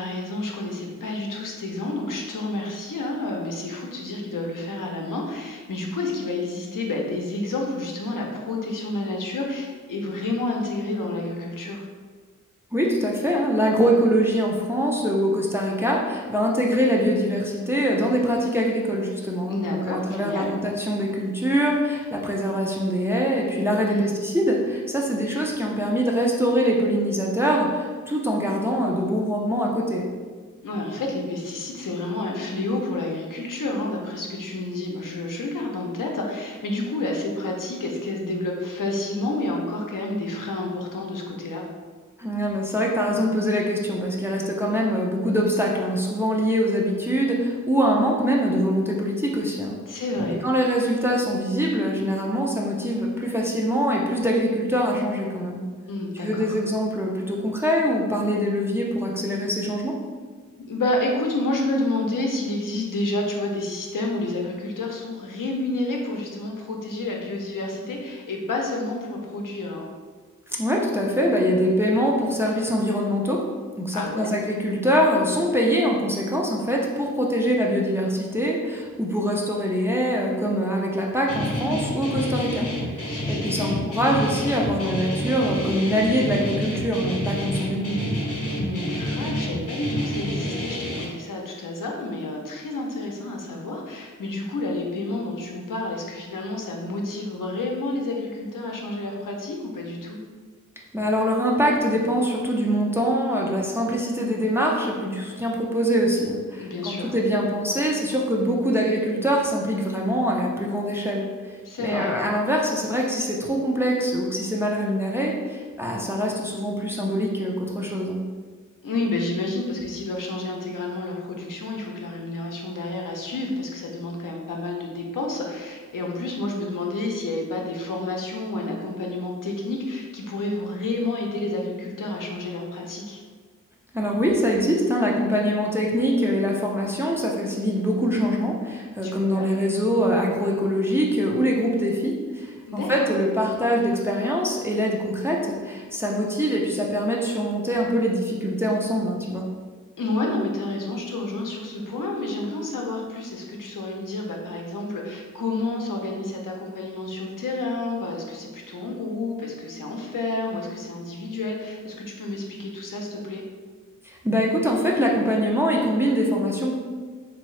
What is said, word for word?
raison, je connaissais pas du tout cet exemple, donc je te remercie, hein, heu, mais c'est fou de se dire qu'ils doivent le faire à la main. Mais du coup, est-ce qu'il va exister, bah, des exemples où justement la protection de la nature est vraiment intégrée dans l'agriculture? Oui, tout à fait, hein. L'agroécologie en France euh, ou au Costa Rica va intégrer la biodiversité euh, dans des pratiques agricoles, justement. Donc, à D'accord, travers la génial. rotation des cultures, la préservation des haies et puis l'arrêt des pesticides. Ça, c'est des choses qui ont permis de restaurer les pollinisateurs tout en gardant euh, de bons rendements à côté. Ouais, en fait, les pesticides, c'est vraiment un fléau pour l'agriculture, hein, d'après ce que tu me dis. Moi, je, je le garde en tête. Mais du coup, là, ces pratiques, est-ce qu'elles se développent facilement ou il y a encore quand même des freins importants de ce côté-là? Ouais, mais c'est vrai que tu as raison de poser la question, parce qu'il reste quand même euh, beaucoup d'obstacles, hein, souvent liés aux habitudes ou à un manque même de volonté politique aussi, hein. C'est Et vrai. quand les résultats sont visibles, généralement, ça motive plus facilement et plus d'agriculteurs à changer quand même. Hmm, Tu veux des d'accord. exemples plutôt concrets ou parler des leviers pour accélérer ces changements? Bah écoute, moi je me demandais s'il existe déjà, tu vois, des systèmes où les agriculteurs sont rémunérés pour justement protéger la biodiversité et pas seulement pour le produire, hein. Oui, tout à fait. Bah, il y a des paiements pour services environnementaux. Donc Ah certains ouais? agriculteurs sont payés en conséquence en fait pour protéger la biodiversité ou pour restaurer les haies, euh, comme avec la P A C en France ou au Costa Rica. Et puis ça encourage aussi à voir la nature euh, comme une alliée de l'agriculture, mais pas comme son ennemi. Ah, je savais pas du tout que ça existait, j'ai trouvé ça à tout hasard, mais euh, très intéressant à savoir. Mais du coup, là, les paiements dont tu me parles, est-ce que finalement ça motive vraiment les agriculteurs à changer leurs pratiques ou pas du tout? Bah, alors leur impact dépend surtout du montant, euh, de la simplicité des démarches et puis du soutien proposé aussi. Bien Quand sûr, tout est bien pensé, c'est sûr que beaucoup d'agriculteurs s'impliquent vraiment à la plus grande échelle. c'est Mais vrai. euh, à l'inverse, c'est vrai que si c'est trop complexe ou que si c'est mal rémunéré, bah, ça reste souvent plus symbolique euh, qu'autre chose, hein. Oui, bah, j'imagine parce que s'ils doivent changer intégralement leur production, il faut que la rémunération derrière elle suive parce que ça demande quand même pas mal de dépenses. Et en plus, moi, je me demandais s'il n'y avait pas des formations ou un accompagnement technique qui pourrait vraiment aider les agriculteurs à changer leurs pratiques. Alors oui, ça existe, hein, l'accompagnement technique et la formation, ça facilite beaucoup le changement, euh, comme dans les Super. réseaux euh, agroécologiques euh, ou les groupes défis. En fait, le D'accord. partage d'expériences et l'aide concrète, ça motive et puis ça permet de surmonter un peu les difficultés ensemble, hein, tu vois. Ouais, non, mais t'as raison, je te rejoins sur ce point, mais j'aimerais en savoir plus. Est-ce que tu saurais me dire, bah, par exemple, comment s'organise cet accompagnement sur le terrain? Bah, est-ce que c'est plutôt en groupe? Est-ce que c'est en ferme? Ou est-ce que c'est individuel? Est-ce que tu peux m'expliquer tout ça, s'il te plaît? Bah écoute, en fait, l'accompagnement, il combine des formations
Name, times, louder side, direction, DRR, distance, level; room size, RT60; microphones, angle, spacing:
voice 1, 0.0-11.8 19.5-20.5 23.9-24.1 30.6-41.6 49.9-50.4 55.9-56.6 60.6-69.9 73.9-74.3 83.0-83.8 88.6-100.2 106.5-107.1 111.6-112.1 118.8-133.2 139.0-139.5 142.7-143.1 150.0-163.4, left 2 dB, 75° left, 0 dB, 0.6 m, -29 dB
voice 2, 12.7-30.1 42.2-50.0 50.4-55.6 56.2-59.9 70.5-73.4 73.8-82.7 82.9-88.0 100.9-111.3 111.8-118.2 133.9-149.4 164.0-166.8, equal, 10° right, -2 dB, 0.5 m, -23 dB
Guitar, 81.3-91.0, equal, 45° left, 0.8 m, -28 dB
3.5 x 2.7 x 3.1 m, 1.5 s
wide cardioid pair, 85°, 32 cm